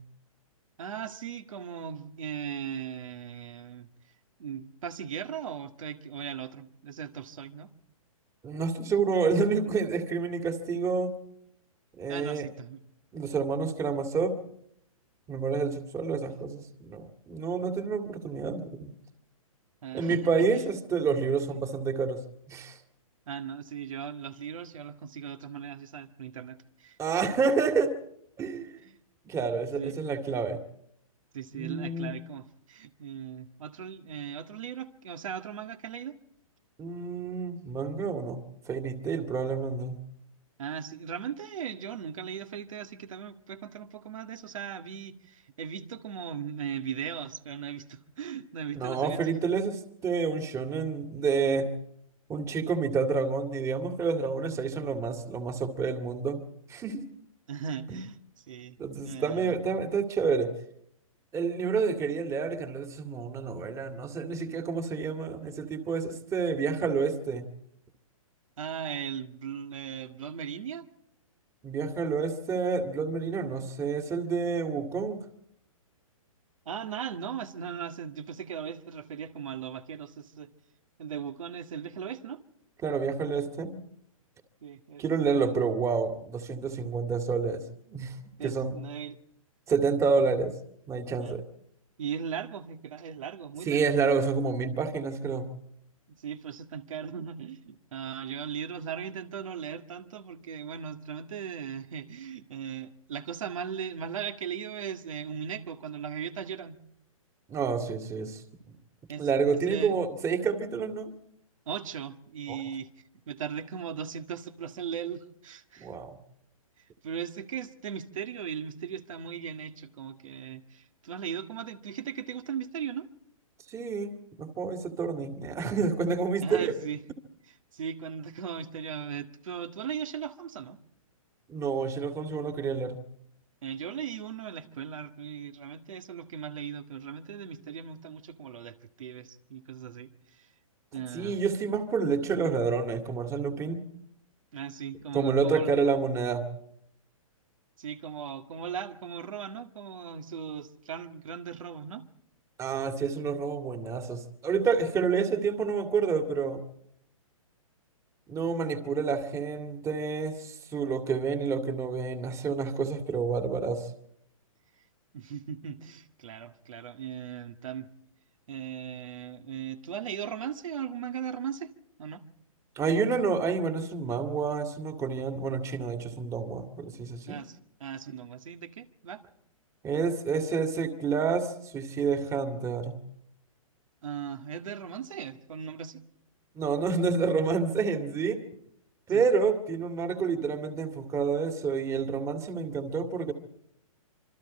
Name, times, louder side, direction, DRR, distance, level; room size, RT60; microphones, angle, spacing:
voice 1, 0.8-3.9 4.4-7.7 12.1-12.8 19.8-20.7 23.3-27.0 28.8-29.0 29.8-30.0 31.3-36.2 40.6-49.4 57.5-58.8 59.0-59.6 68.6-70.9 76.6-80.5 81.0-82.4 84.6-85.6 88.4-89.2 90.2-90.3 91.2-91.3 92.0-94.0 96.1-106.8 109.1-109.3 109.7-110.0 111.6-116.0 116.8-123.1 126.4-127.0 127.5-130.8 133.6-140.5 140.9-141.4 144.5-145.7 147.8-152.0 165.1-167.9 168.5-171.7 172.0-172.2 177.2-179.2 184.0-186.0 189.1-189.3, right 8 dB, 65° right, 8 dB, 1.9 m, -38 dB
voice 2, 8.4-11.1 12.0-12.5 13.1-14.4 15.3-18.9 19.9-22.2 22.5-22.8 27.0-27.9 28.4-28.8 29.3-30.6 31.5-32.1 36.8-40.0 48.8-49.8 50.0-51.7 52.3-56.4 56.7-57.1 57.9-58.0 58.8-60.5 61.3-67.5 71.6-75.2 82.8-83.8 85.0-88.8 89.7-90.5 90.9-91.4 93.7-95.5 107.5-108.8 109.2-111.1 112.5-112.6 115.8-116.2 123.7-126.7 131.5-133.0 141.1-143.8 145.1-146.5 152.6-156.6 158.3-163.9 172.8-177.4 179.8-183.0 186.5-188.4 189.1-193.3, right 5 dB, 15° right, 8 dB, 2.1 m, -29 dB
26.5 x 24.5 x 4.3 m, 0.69 s
hypercardioid pair, 140°, 18 cm